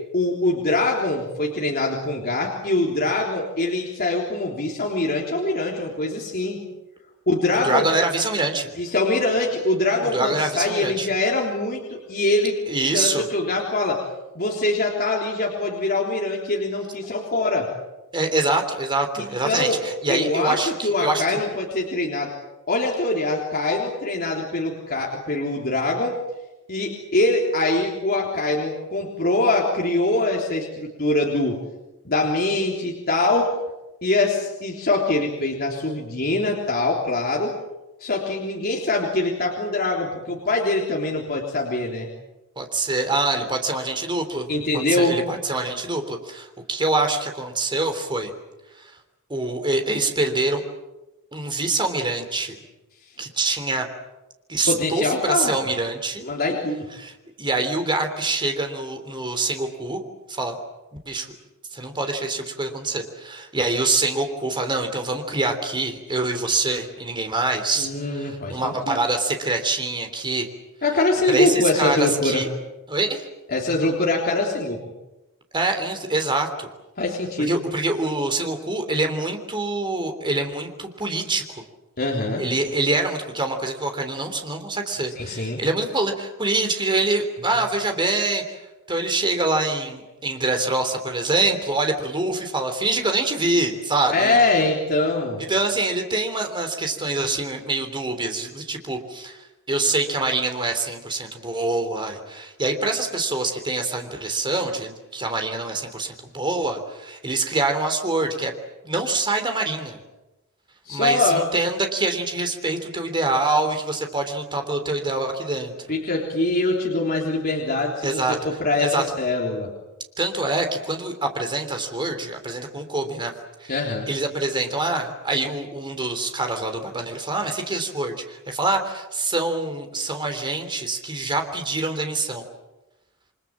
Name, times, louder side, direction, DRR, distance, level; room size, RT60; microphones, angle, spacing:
voice 1, 0.1-6.6 7.3-7.8 8.8-12.6 12.9-14.0 14.4-17.7 19.2-19.8 20.1-22.3 22.7-26.2 26.7-31.6 32.1-33.5 34.0-37.6 38.0-42.1 44.5-45.2 54.7-55.6 56.2-56.9 67.8-69.0 70.8-72.4 73.5-74.8 77.0-77.6 82.0-82.4 85.2-85.6 94.1-95.4 110.9-111.4 115.9-119.7 123.7-124.1, left 2 dB, 45° left, -1 dB, 3.6 m, -23 dB
voice 2, 7.5-8.7 10.1-11.1 12.7-13.3 18.1-21.4 42.6-44.5 44.9-48.3 48.8-48.9 49.3-50.6 51.3-52.6 53.2-53.9 54.5-56.2 57.0-57.1 57.4-60.0 60.3-60.6 61.1-61.3 61.7-70.5 71.3-72.5 72.9-73.3 75.5-76.7 77.4-81.6 82.4-88.6 88.9-94.4 95.5-108.5 108.8-110.0 110.9-115.7 118.0-118.4 118.8-119.0 120.2-123.3 123.6-123.8 124.1-132.4, right 2 dB, 20° right, 5 dB, 3.5 m, -25 dB
29.0 x 24.5 x 7.6 m, 1.0 s
head